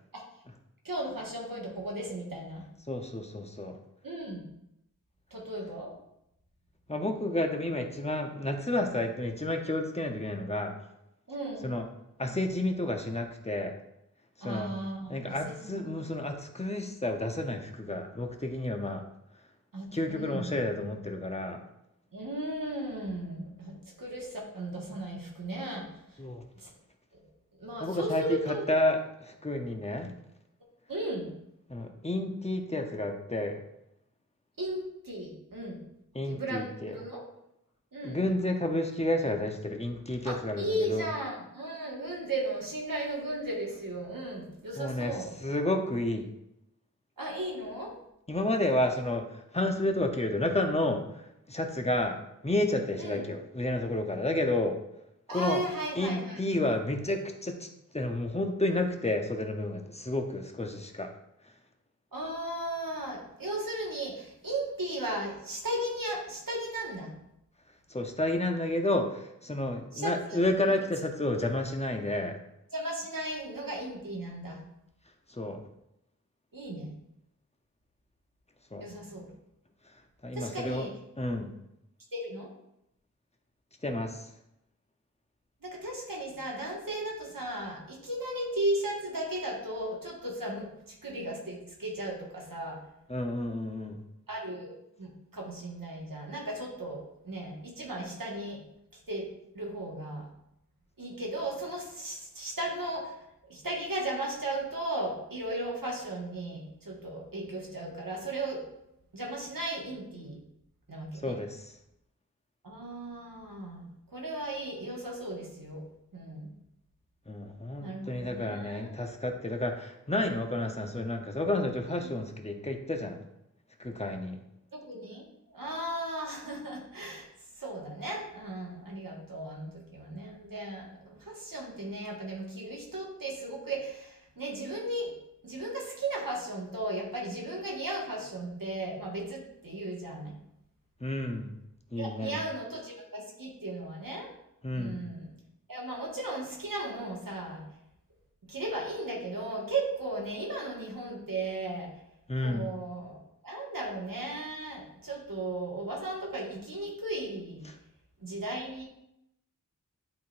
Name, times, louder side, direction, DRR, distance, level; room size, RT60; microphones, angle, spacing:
voice 1, 0.8-2.6 4.0-4.5 5.3-5.9 11.3-11.7 14.4-16.0 19.7-20.5 22.1-26.2 26.6-26.7 27.6-28.7 30.9-31.3 34.6-35.8 36.2-37.2 37.9-38.2 40.2-45.3 47.2-48.0 53.0-53.2 55.3-56.4 62.1-67.1 69.9-70.4 70.7-70.8 72.7-74.6 76.5-76.9 78.8-79.3 80.3-80.9 82.1-82.5 85.6-92.8 94.3-98.6 99.1-99.3 99.5-100.3 101.0-103.2 103.4-108.6 109.1-110.4 110.9-111.4 112.6-115.8 116.1-116.5 117.8-118.9 122.0-122.1 124.7-125.2 125.5-127.3 127.6-135.1 135.4-140.4 142.0-144.3 144.7-145.3 145.7-147.6 148.4-151.9 152.4-153.2 153.4-157.6 158.2-158.8, right 1 dB, 75° right, -2 dB, 1.6 m, -36 dB
voice 2, 2.9-3.8 6.9-10.7 11.6-11.9 12.2-13.7 14.4-14.7 15.1-19.0 19.9-21.6 26.2-26.4 27.8-30.1 31.7-33.6 36.1-37.0 38.0-41.1 44.8-45.1 45.4-46.3 48.3-51.0 51.5-52.2 52.4-54.8 55.3-55.6 56.0-57.7 57.9-61.1 67.9-72.4 75.3-75.6 78.7-78.9 80.2-80.9 81.2-81.6 83.8-84.2 93.1-94.0 111.2-111.7 117.3-123.2 123.8-124.4 141.0-141.5 141.9-142.4 144.6-145.0 152.3-152.7 157.6-157.8, left 1 dB, 20° left, 4 dB, 0.8 m, -31 dB
10.5 x 3.9 x 2.6 m, 0.81 s
wide cardioid pair, 60°, 34 cm